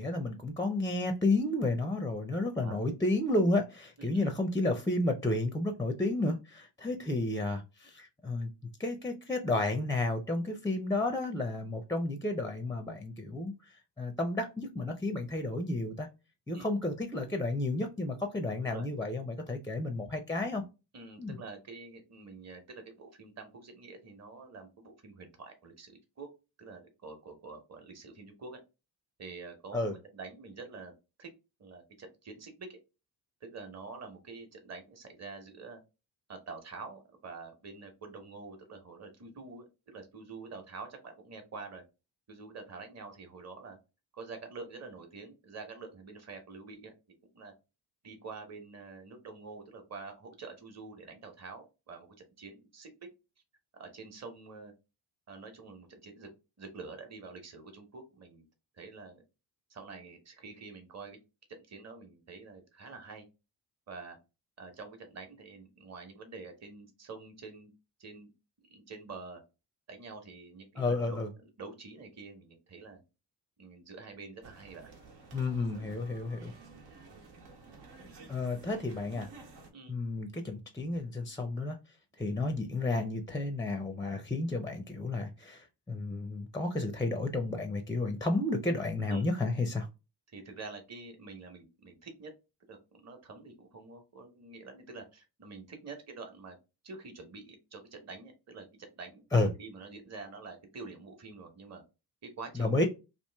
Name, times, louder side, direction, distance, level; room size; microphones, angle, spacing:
voice 1, 0.0-8.5 8.8-13.5 14.0-16.1 16.5-20.6 21.2-21.4 29.7-30.0 70.8-71.3 75.3-76.5 78.3-79.3 79.9-81.8 82.2-89.9 99.3-99.5 102.6-102.9, left 2 dB, 10° left, 0.4 m, -31 dB
voice 2, 4.0-4.3 16.5-16.7 18.6-18.9 20.9-26.3 26.6-28.6 29.2-31.3 31.6-32.8 33.4-35.8 36.3-41.8 42.3-43.8 44.1-47.5 48.0-53.1 53.7-54.7 55.3-56.3 56.6-58.5 58.7-59.2 59.7-61.2 61.5-63.3 63.9-64.2 64.6-67.7 68.0-68.3 68.7-69.4 69.9-71.2 71.6-73.0 73.6-74.9 79.7-80.0 89.1-89.3 90.3-92.3 92.7-96.6 96.8-99.2 99.6-101.8 102.2-102.8, right 4 dB, 40° right, 1.0 m, -47 dB
sound 1, 74.4-79.7, right 4 dB, 85° right, 1.1 m, -52 dB
3.0 x 2.5 x 3.3 m
cardioid pair, 110°, 42 cm